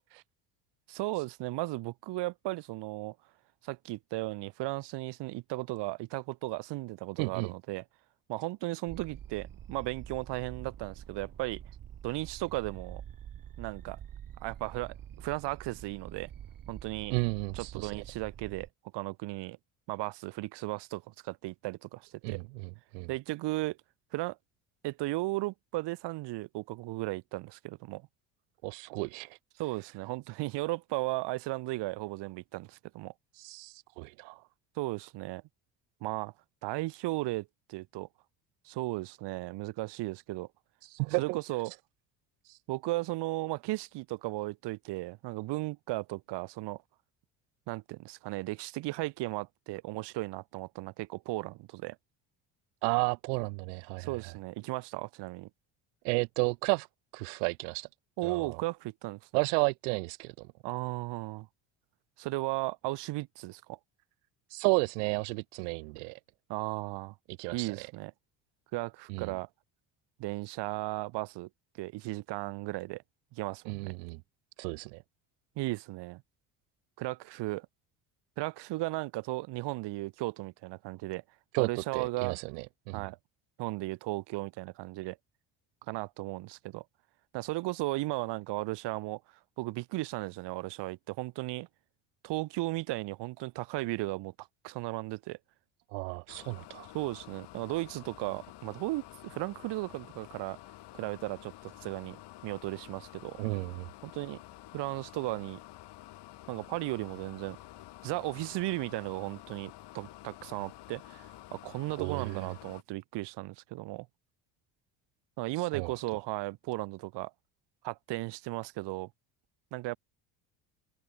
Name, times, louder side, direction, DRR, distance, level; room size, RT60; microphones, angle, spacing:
voice 1, 0.9-3.1 3.6-7.8 8.3-11.6 12.0-13.0 13.6-14.0 14.4-16.3 16.7-17.1 17.5-18.7 18.9-19.6 19.9-22.4 23.1-23.8 24.1-24.4 24.8-28.1 29.6-33.1 34.7-35.4 36.0-36.3 36.6-38.1 38.6-40.5 41.2-41.7 42.7-46.8 47.7-52.0 54.0-55.5 58.2-59.2 60.6-61.5 62.2-63.8 66.5-67.1 67.5-68.1 68.7-69.5 70.2-71.5 71.7-73.0 73.3-73.9 75.6-76.2 77.0-77.7 78.4-81.2 81.6-82.4 82.9-83.2 83.6-85.2 85.9-86.8 87.3-89.2 89.6-91.7 92.2-95.4 96.9-100.6 100.9-102.2 102.4-103.4 104.0-104.4 104.7-105.6 106.5-107.6 108.0-114.1 115.4-117.3 117.8-119.1 119.7-120.0, right 20 dB, 70° right, 1.6 m, -35 dB
voice 2, 7.2-7.5 17.1-17.9 22.2-23.1 28.6-29.4 33.3-34.4 40.8-41.4 41.7-41.8 42.4-42.6 52.8-54.3 56.0-56.9 57.1-57.9 58.2-58.6 59.3-60.3 64.5-66.2 67.4-67.9 69.1-69.3 73.7-74.2 74.6-75.0 81.5-83.0 95.9-96.9 103.4-103.9 112.0-112.5 115.7-115.9, right 40 dB or more, 85° right, 0.6 m, -32 dB
sound 1, 8.9-18.7, right 10 dB, 50° right, 5.2 m, -46 dB
sound 2, 96.3-112.8, left 15 dB, 65° left, 6.8 m, -50 dB
open air
supercardioid pair, 85°, 44 cm